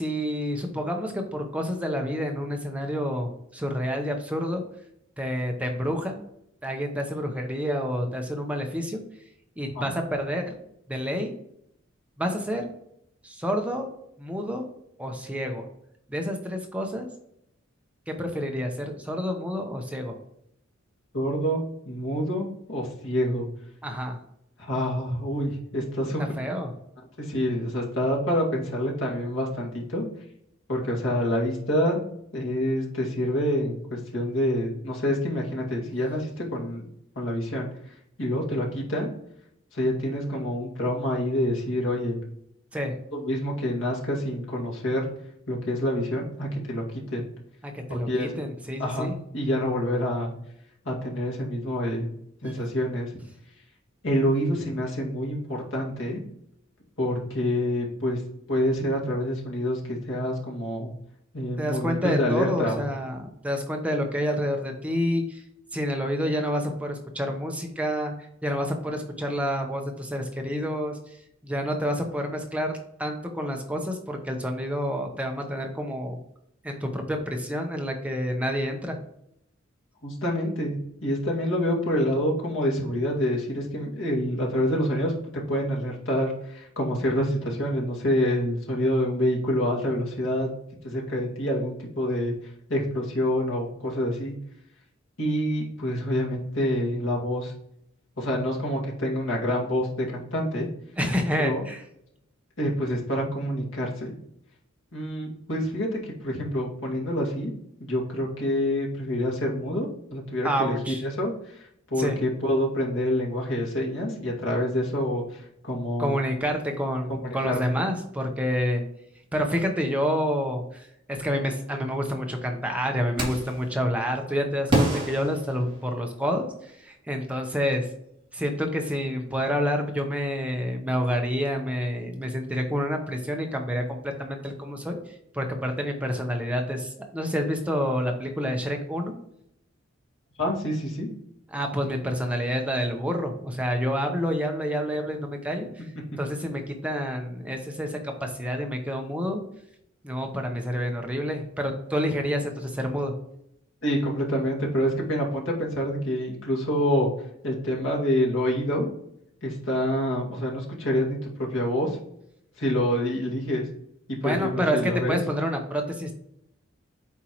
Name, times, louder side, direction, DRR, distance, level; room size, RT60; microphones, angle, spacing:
voice 1, 0.0-4.6 5.2-6.2 6.6-9.0 9.6-10.5 10.9-11.3 12.2-12.7 13.2-13.9 14.2-14.7 15.0-15.7 16.1-17.1 18.1-20.2 23.8-24.2 26.2-26.7 42.7-42.9 47.6-49.1 61.6-65.4 65.7-68.1 68.4-71.0 71.4-76.2 76.6-79.0 101.0-101.8 110.4-111.0 112.0-112.2 116.0-118.8 119.3-127.9 128.3-135.0 135.3-139.1 141.5-145.9 146.2-149.4 150.0-153.1 164.2-166.1, equal, 5° right, 2 dB, 0.9 m, -28 dB
voice 2, 21.1-23.5 24.6-26.2 27.2-30.1 30.7-32.1 32.3-36.9 37.2-37.7 38.2-39.1 39.7-42.2 43.1-45.1 45.5-47.3 47.9-48.4 48.8-50.3 50.9-52.1 52.4-53.1 54.0-56.2 57.0-58.2 58.5-60.9 61.3-62.8 80.0-90.5 90.8-92.3 92.7-94.3 95.2-97.5 98.2-100.7 101.4-101.6 102.6-104.1 104.9-107.5 107.8-116.2 117.2-117.7 140.4-141.1 153.8-157.1 157.4-158.9 159.4-161.2 161.5-162.0 162.6-163.6 164.1-165.2, equal, 70° left, -3 dB, 2.2 m, -27 dB
sound 1, 123.2-123.6 124.7-126.2, right 1 dB, 25° right, 2.4 m, -27 dB
8.1 x 4.5 x 3.0 m, 0.73 s
head